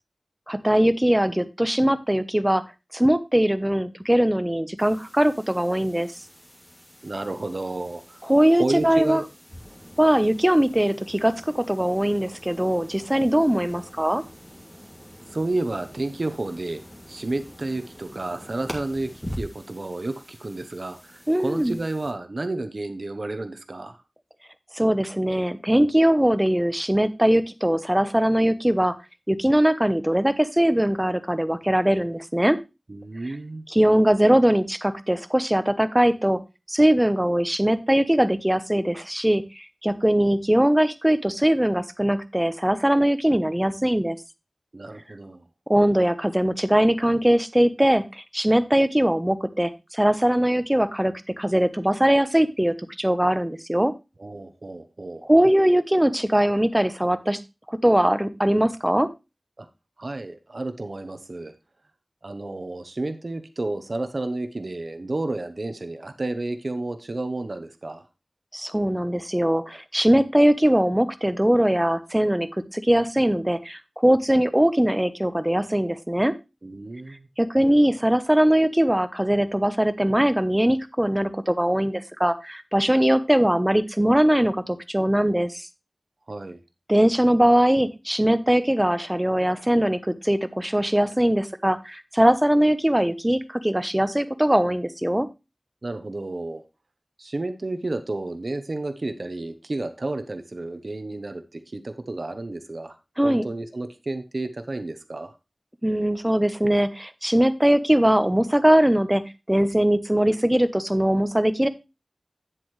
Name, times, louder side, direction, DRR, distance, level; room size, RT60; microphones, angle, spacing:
voice 1, 0.5-2.6 2.9-6.1 8.2-9.2 10.0-14.2 21.3-21.7 24.7-28.9 29.3-32.6 33.7-36.4 36.7-44.2 45.7-53.9 55.3-57.4 57.7-59.1 68.5-76.3 77.4-85.7 86.9-95.3 103.2-103.5 105.8-111.7, right 1 dB, 15° right, 12 dB, 0.9 m, -21 dB
sound 1, 4.8-22.1, equal, 10° left, 2.8 m, -44 dB
voice 2, 7.0-8.2 8.6-9.2 15.3-16.8 17.1-19.1 19.4-24.0 32.9-33.6 44.7-45.4 54.2-55.3 59.6-59.7 60.0-61.5 62.2-68.0 76.6-77.3 86.3-86.6 95.8-96.6 97.2-103.0 103.2-105.3, right 2 dB, 70° right, 9 dB, 0.9 m, -31 dB
9.3 x 7.7 x 3.2 m, 0.26 s
wide cardioid pair, 50°, 0 cm